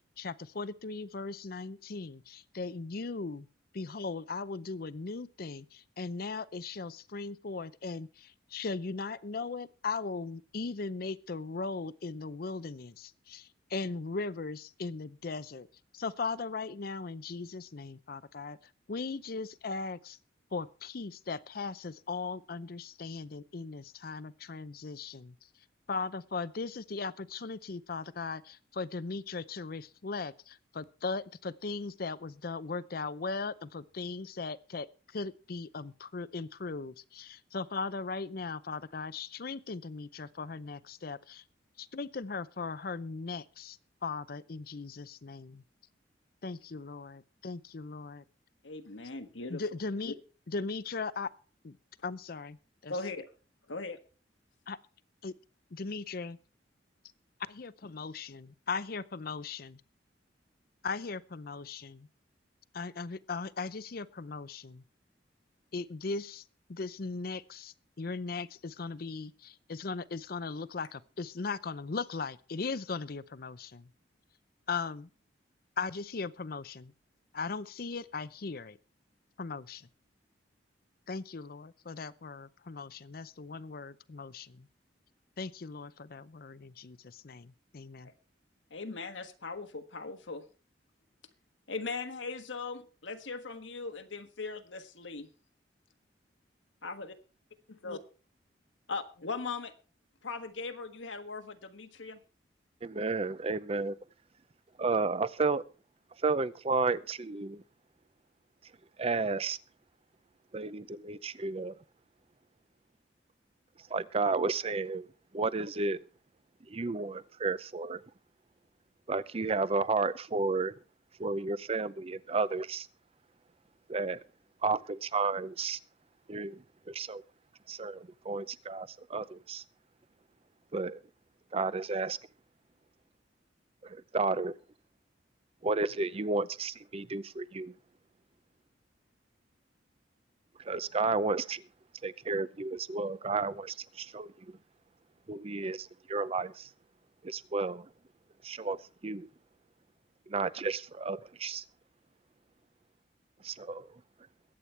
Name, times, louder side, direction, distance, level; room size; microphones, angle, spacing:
voice 1, 0.2-3.5 3.7-15.7 15.9-18.6 18.9-20.2 20.5-25.4 25.9-34.9 35.1-41.4 41.8-45.6 46.4-48.2 49.5-50.1 50.5-51.3 51.6-51.8 52.0-52.6 52.8-52.9 54.7-54.8 55.2-55.4 55.8-56.4 57.5-59.8 60.8-62.1 62.7-64.8 65.7-66.4 66.7-73.9 74.7-75.1 75.8-76.9 77.3-78.8 79.4-79.9 81.1-84.7 85.4-88.1, left 4 dB, 50° left, 0.6 m, -38 dB
voice 2, 48.6-49.6 50.0-50.1 52.9-53.3 53.7-54.0 88.7-90.4 91.7-95.3 96.8-97.1 97.8-98.0 98.9-99.7 100.2-102.2, left 4 dB, 85° left, 1.5 m, -39 dB
voice 3, 102.8-104.0 104.8-105.6 106.2-107.6 109.0-109.6 110.5-111.8 113.9-115.1 115.3-116.0 116.7-118.0 119.1-120.7 121.2-122.9 123.9-124.2 124.6-125.8 126.3-127.2 127.7-129.6 130.7-131.0 131.5-132.2 133.8-134.6 135.6-137.7 140.6-141.6 142.0-144.6 145.3-146.7 147.2-147.9 148.4-149.3 150.3-151.6 153.4-154.0, right 3 dB, 30° right, 0.5 m, -32 dB
22.5 x 8.8 x 3.3 m
head